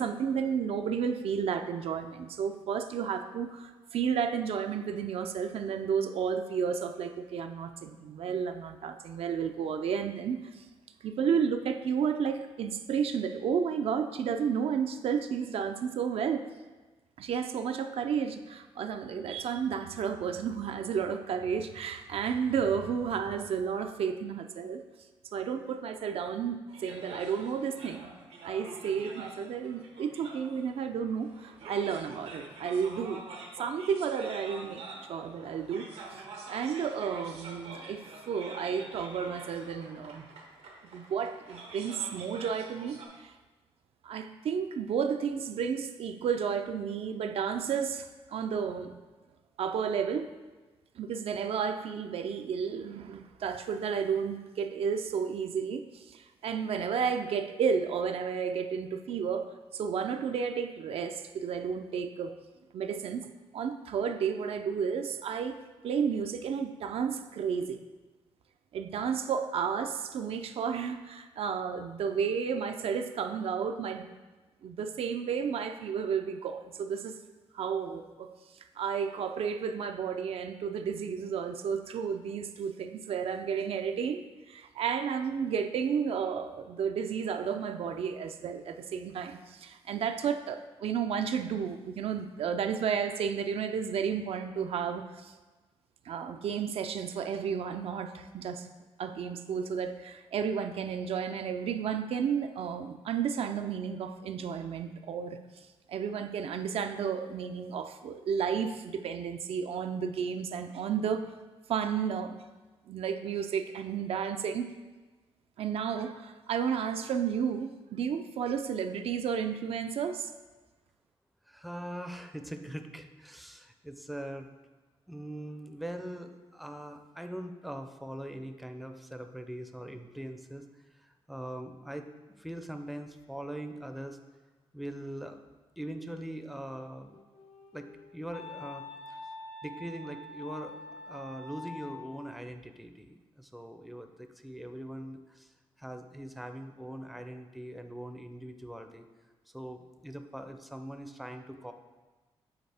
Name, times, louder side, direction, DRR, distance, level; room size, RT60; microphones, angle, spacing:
voice 1, 0.0-10.6 11.0-16.5 17.2-24.8 25.3-28.1 28.4-33.2 33.6-34.8 35.1-36.2 36.5-40.3 40.9-43.3 44.0-48.9 49.6-50.3 51.0-62.3 62.7-63.3 63.5-65.6 65.8-67.8 68.7-74.1 74.6-77.1 77.5-78.3 78.8-95.3 96.1-98.7 99.0-105.4 105.9-111.3 111.7-112.4 112.9-114.7 115.6-120.3, right 7 dB, 70° right, 8 dB, 0.4 m, -32 dB
sound 1, 26.7-43.1, right 3 dB, 90° right, 1.0 m, -47 dB
voice 2, 121.5-124.5 125.1-130.6 131.0-134.2 134.7-135.4 135.8-137.2 137.7-138.8 139.1-139.2 139.6-149.1 149.5-151.7, right 1 dB, ahead, 6 dB, 0.4 m, -42 dB
Wind instrument woodwind instrument, 137.1-142.4, left 2 dB, 90° left, 0.6 m, -46 dB
7.8 x 4.2 x 3.4 m, 1.2 s
cardioid pair, 120°, 10 cm